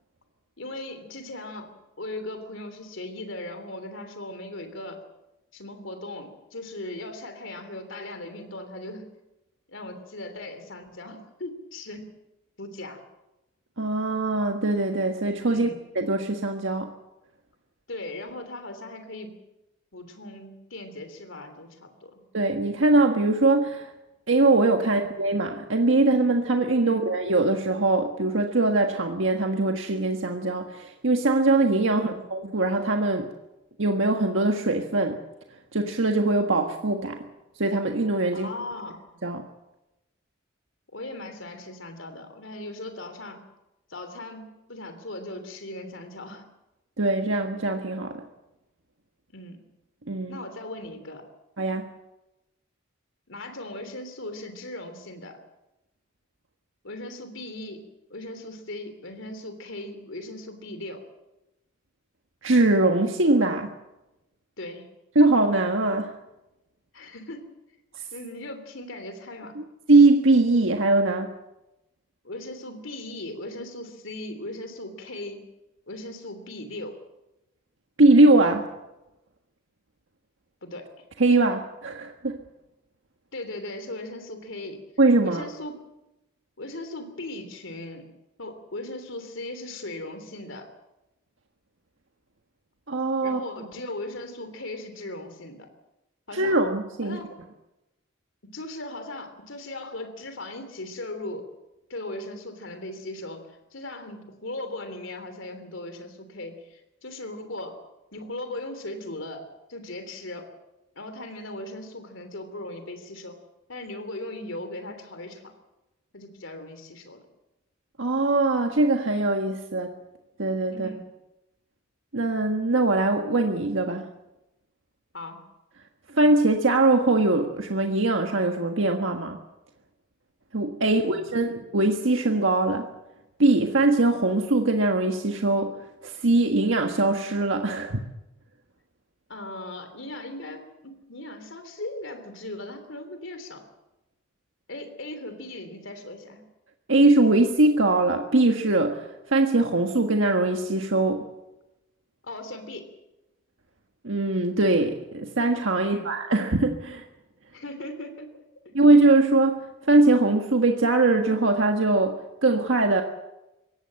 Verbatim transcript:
因为之前我有一个朋友是学医的，然后我跟他说我们有一个什么活动，就是要晒太阳，还有大量的运动，他就让我记得带点香蕉吃补钾。啊，对对对，所以抽筋得多吃香蕉。对，然后它好像还可以补充电解质吧，就差不多。对，你看到，比如说，因为我有看 N B A 嘛，N B A 的他们他们运动员有的时候，比如说坐在场边，他们就会吃一根香蕉，因为香蕉的营养很丰富，然后他们又没有很多的水分，就吃了就会有饱腹感，所以他们运动员经常吃香哦，蕉。我也蛮喜欢吃香蕉的，我感觉有时候早上早餐不想做就吃一根香蕉。对，这样这样挺好的。嗯，那嗯，我再问你一个，好呀。哪种维生素是脂溶性的？维生素 B 一、维生素 C、维生素 K、维生素 B 六。脂溶性吧，对，这个好难啊。嗯，你就凭感觉猜嘛。C B E 还有呢？维生素 B 一、维生素 C、维生素 K、维生素 B 六。B 六啊不对，，K 吧？对对对，是维生素 K。维生为什么？素维生素 B 群和维生素 C 是水溶性的，然哦，后只有维生素 K 是脂溶性的，好脂像好像溶性。就是好像就是要和脂肪一起摄入这个维生素才能被吸收，就像很胡萝卜里面好像有很多维生素 K，就是如果你胡萝卜用水煮了就直接吃，然后它里面的维生素可能就不容易被吸收，但是你如果用油给它炒一炒，它就比较容易吸收了。哦，这个很有意思。对对对，嗯，那那我来问你一个吧。好，番茄加热后有什么营养上有什么变化吗？A. 维嗯，生维 C 升高了，B. 番茄红素更加容易吸收，C. 营养消失了。呃，营养应该营养消失应该不至于吧，它可能会变少。A A 和 B 你再说一下。A 是维 C 高了，B 是番茄红素更加容易吸收。哦，我选 B。嗯，对，三长一短。嗯。因为就是说，番茄红素被加热了之后，它就更快的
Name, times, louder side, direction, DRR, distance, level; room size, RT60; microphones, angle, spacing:
voice 1, 0.6-5.0 5.5-9.0 9.7-12.1 12.6-13.0 15.5-15.8 17.9-19.4 19.9-22.2 24.8-25.0 26.8-27.1 31.9-32.2 38.3-39.0 40.9-43.4 43.9-46.4 49.3-49.6 50.3-51.3 53.3-55.4 56.8-57.8 58.1-61.0 64.6-64.9 66.9-67.5 68.1-69.6 72.2-75.4 75.9-77.0 80.6-81.0 83.3-84.8 85.2-85.8 86.6-88.1 88.4-90.7 93.2-95.7 96.3-96.6 97.0-97.4 98.4-101.5 101.9-107.8 108.1-110.5 110.9-113.4 113.7-115.5 116.1-117.2 120.7-121.1 125.1-125.4 130.8-131.4 139.3-143.7 144.7-146.4 152.2-152.9 155.8-156.1 157.5-158.4, left 1 dB, 80° left, 8 dB, 3.2 m, -38 dB
voice 2, 13.8-15.7 15.9-16.9 22.3-23.9 24.3-33.3 33.8-35.2 35.7-37.2 37.6-38.5 39.2-39.5 47.0-48.2 50.1-50.4 51.6-51.9 62.4-63.7 65.1-66.1 69.6-71.4 78.0-78.7 81.2-82.4 85.0-85.4 92.9-93.4 96.3-97.2 118.0-119.9 120.4-120.9 122.1-124.1 126.1-129.4 130.5-132.9 133.4-135.8 136.0-138.0 146.9-151.2 154.0-157.0 158.7-163.0, right 2 dB, 80° right, 4 dB, 1.5 m, -22 dB
23.0 x 18.0 x 7.7 m, 0.96 s
head